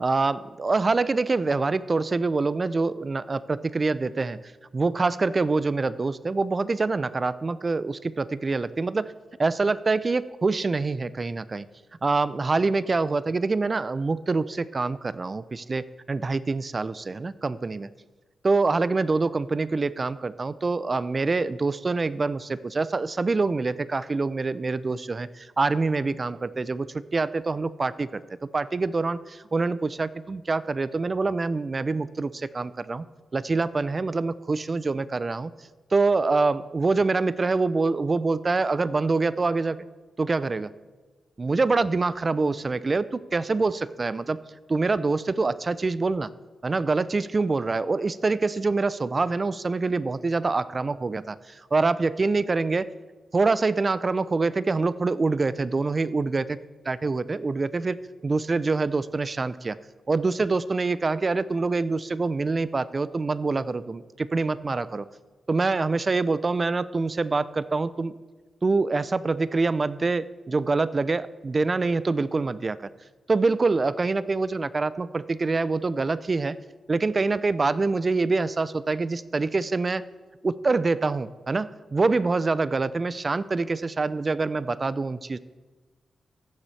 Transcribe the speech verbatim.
अ, और हालाँकि देखिए व्यावहारिक तौर से भी वो लोग ना जो न अ, प्रतिक्रिया देते हैं, वो ख़ास करके वो जो मेरा दोस्त है, वो बहुत ही ज़्यादा नकारात्मक उसकी प्रतिक्रिया लगती है। मतलब ऐसा लगता है कि ये खुश नहीं है कहीं न कहीं। अ, हाल ही में क्या हुआ था कि देखिए मैं ना मुक्त रूप से काम कर रहा हूँ पिछले ढाई तीन सालों से, है ना, कंपनी में। तो हालाँकि मैं दो दो कंपनी के लिए काम करता हूँ, तो अ, मेरे दोस्तों ने एक बार मुझसे पूछा, स सभी लोग मिले थे, काफ़ी लोग मेरे मेरे दोस्त जो हैं, आर्मी में भी काम करते हैं, जब वो छुट्टी आते हैं तो हम लोग पार्टी करते हैं। तो पार्टी के दौरान उन्होंने पूछा कि तुम क्या कर रहे हो? तो मैंने बोला मैं मैं भी मुक्त रूप से काम कर रहा हूँ, लचीलापन है, मतलब मैं खुश हूँ जो मैं कर रहा हूँ। तो अ, वो जो मेरा मित्र है वो बोल वो बोलता है अगर बंद हो गया तो आगे जाके, तो क्या करेगा? मुझे बड़ा दिमाग खराब हुआ उस समय के लिए, तू कैसे बोल सकता है? मतलब तू मेरा दोस्त है, तू अच्छा चीज़ बोलना, है ना? गलत चीज़ क्यों बोल रहा है? और इस तरीके से जो मेरा स्वभाव है ना, उस समय के लिए बहुत ही ज़्यादा आक्रामक हो गया था। और आप यकीन नहीं करेंगे, थोड़ा-सा इतने आक्रामक हो गए थे कि हम लोग थोड़े उठ गए थे, दोनों ही उठ गए थे, बैठे हुए थे, उठ गए थे। फिर दूसरे जो है दोस्तों ने शांत किया और दूसरे दोस्तों ने ये कहा कि, "अरे! तुम लोग एक-दूसरे को मिल नहीं पाते हो, तो मत बोला करो तुम, टिप्पणी मत मारा करो।" तो मैं हमेशा ये बोलता हूँ, "मैं ना तुमसे बात करता हूँ, तुम तू ऐसा प्रतिक्रिया मत दे जो गलत लगे, देना नहीं है तो बिल्कुल मत दिया कर।" तो बिल्कुल अ, कहीं न कहीं वो जो नकारात्मक प्रतिक्रिया है वो तो गलत ही है, लेकिन कहीं न कहीं बाद में मुझे ये भी एहसास होता है कि जिस तरीके से मैं उत्तर देता हूँ, है ना? वो भी बहुत ज़्यादा गलत है। मैं शांत तरीके से शायद मुझे अगर मैं बता दूँ उन चीज़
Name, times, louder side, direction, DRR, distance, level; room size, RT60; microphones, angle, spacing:
voice 1, 0.0-4.4 4.7-9.1 9.4-11.7 12.0-17.9 18.4-33.0 33.3-35.5 35.9-39.8 40.2-40.7 41.4-44.4 44.7-46.3 46.6-52.9 53.3-56.6 56.9-58.0 58.2-59.8 60.1-65.1 65.5-68.1 68.6-72.8 73.3-76.6 76.9-80.1 80.4-85.4, right 3 dB, 40° right, 17 dB, 0.4 m, -25 dB
16.5 x 7.3 x 3.3 m, 1.3 s
supercardioid pair, 50°, 0 cm